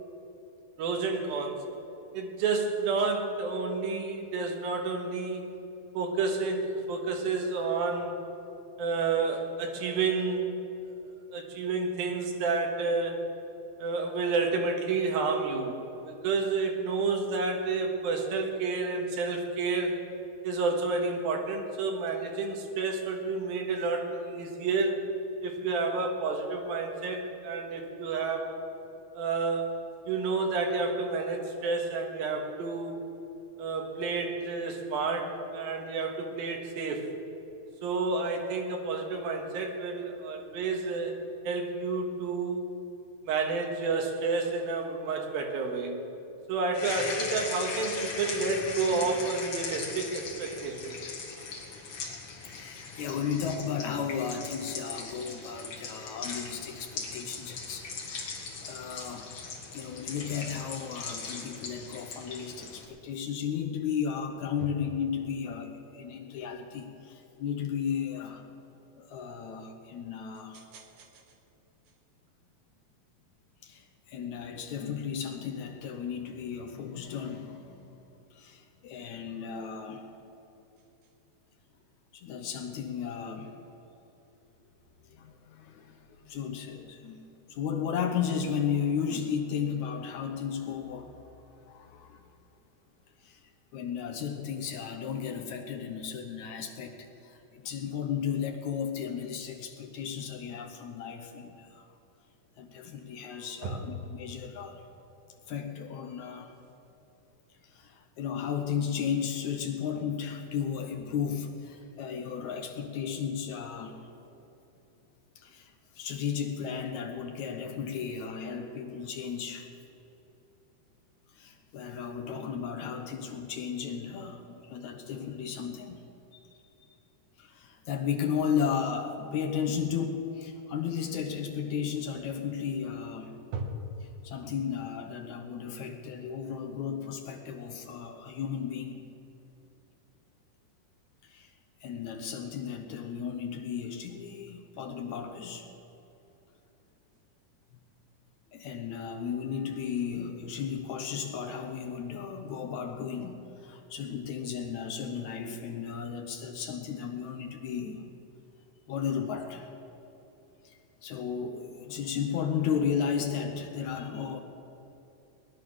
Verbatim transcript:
Pros and cons. It just not only does not only focus it focuses on uh, achieving achieving things that uh, uh, will ultimately harm you, because it knows that uh, personal care and self care is also very important. So managing stress will be made a lot easier if you have a positive mindset, and if you have uh, you know that you have to manage stress, and you have to uh, play it uh, smart, and you have to play it safe. So I think a positive mindset will always uh, help you to manage your stress in a much better way. So I have to ask you that how can people let go of unrealistic expectations? Yeah, when we talk about how uh, things uh, go about uh, unrealistic expectations, it's, uh, you know, when you look at how uh, when people let go of unrealistic expectations, you need to be uh, grounded, you need to be uh, in, in reality, you need to be uh, uh, in, uh, and uh, it's definitely something that uh, we need to be uh, focused on, and uh, so that's something. Uh, So, it's, so what, what happens is when you usually think about how things go, when uh, certain things uh, don't get affected in a certain aspect, it's important to let go of the unrealistic expectations that you have from life, and uh, that definitely has uh, major uh, effect on uh, you know how things change. So it's important to uh, improve uh, your expectations. Uh, strategic plan that would get definitely uh, help people change, where uh, we're talking about how things would change, and uh, you know, that's definitely something that we can all uh, pay attention to. Unrealistic expectations are definitely uh, something uh, that, that would affect uh, the overall growth perspective of uh, a human being, and that's something that uh, we all need to be extremely positive about, because and uh, we would need to be extremely cautious about how we would uh, go about doing certain things in uh, certain life, and uh, that's that's something that we all need to be bothered about. So it's, it's important to realize that there are uh,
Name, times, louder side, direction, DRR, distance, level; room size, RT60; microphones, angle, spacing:
voice 1, 0.8-1.6 2.1-5.4 5.9-8.2 8.8-10.5 11.3-13.2 13.8-15.8 16.0-20.0 20.4-25.0 25.4-28.6 29.1-33.0 33.6-37.1 37.8-41.1 41.4-42.7 43.2-45.9 46.5-51.0 70.7-70.8 103.6-103.7 133.5-133.7, right 4 dB, 75° right, 2 dB, 3.2 m, -30 dB
sound 1, 46.7-62.9, left 4 dB, 45° left, 2.4 m, -39 dB
voice 2, 52.4-58.3 58.6-68.4 69.0-70.7 73.6-78.0 78.3-80.1 82.1-83.6 85.1-87.2 87.5-91.2 91.6-92.3 93.2-101.9 102.6-104.8 105.5-106.6 107.6-114.0 115.4-119.7 121.3-126.0 126.4-126.5 127.4-133.3 134.2-139.0 141.2-141.5 141.8-145.7 148.5-158.1 158.9-159.7 160.6-164.4, left 7 dB, 70° left, 5 dB, 1.9 m, -34 dB
19.0 x 11.0 x 6.3 m, 3.0 s
omnidirectional pair, 4.3 m